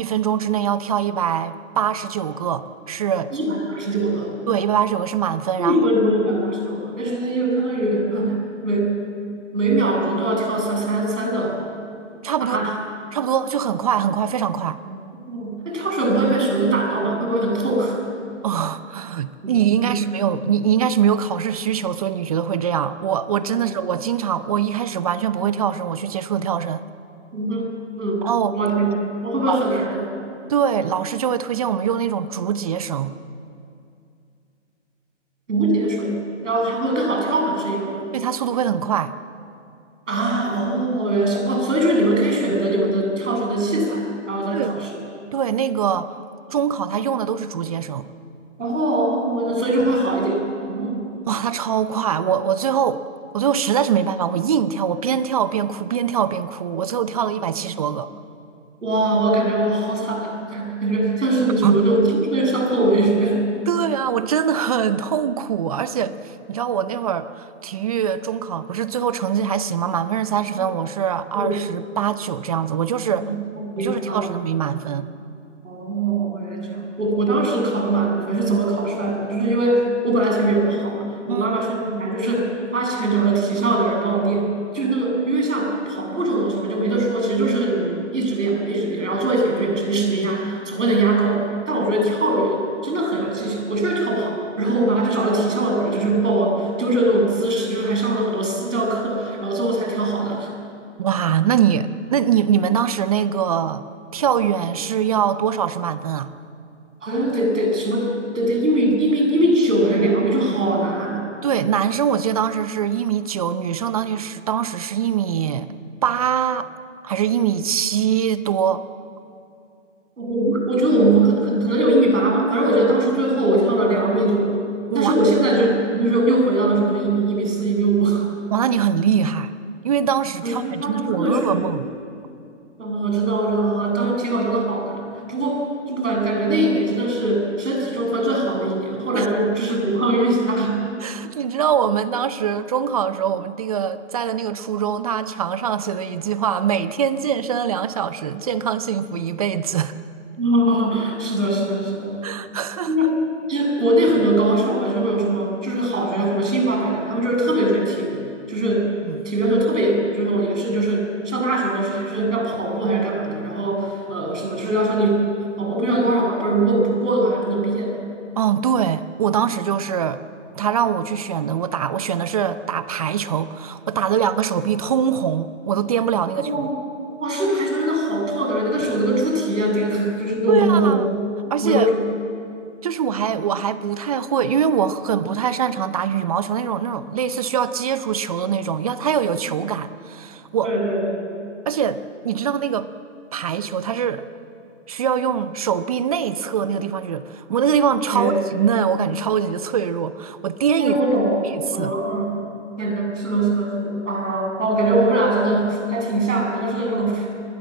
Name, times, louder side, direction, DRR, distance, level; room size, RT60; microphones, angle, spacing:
voice 1, 0.0-3.3 4.5-5.8 12.2-12.6 13.1-14.8 18.4-26.8 28.2-28.6 29.5-29.6 30.0-30.1 30.5-33.1 38.1-39.1 44.5-44.8 45.3-46.2 46.5-48.1 51.3-53.0 53.3-58.1 61.6-61.8 63.7-73.3 73.8-75.1 81.3-81.5 101.0-103.8 104.1-106.3 111.4-115.7 116.0-116.7 117.0-118.8 124.9-125.2 128.5-129.5 129.8-131.9 139.1-139.3 141.0-149.9 152.2-152.9 159.1-159.2 168.4-170.2 170.5-176.7 180.5-181.1 181.5-181.9 182.8-190.7 191.7-192.9 193.3-194.2 194.9-201.0 201.4-201.9, right 8 dB, 30° right, 14 dB, 0.6 m, -23 dB
voice 2, 3.3-4.4 5.6-8.9 9.5-11.6 12.4-12.8 15.3-18.0 19.4-20.0 27.3-27.7 28.0-30.0 35.5-38.0 40.1-44.9 48.6-51.1 57.5-57.6 58.8-63.5 70.5-70.7 71.3-71.5 73.2-73.4 73.7-74.3 75.6-100.5 107.0-108.1 108.3-111.2 120.2-124.6 124.9-125.7 125.9-128.3 130.4-131.6 132.8-135.6 135.9-140.8 150.4-152.2 152.9-153.1 153.5-165.3 165.6-168.0 176.4-176.7 177.2-181.0 181.6-182.0 190.6-191.2 198.1-198.3 200.8-201.4 201.7-202.4 202.8-207.3, right 2 dB, 80° right, 1 dB, 7.9 m, -21 dB
27.0 x 21.0 x 7.6 m, 2.5 s
hypercardioid pair, 150°, 36 cm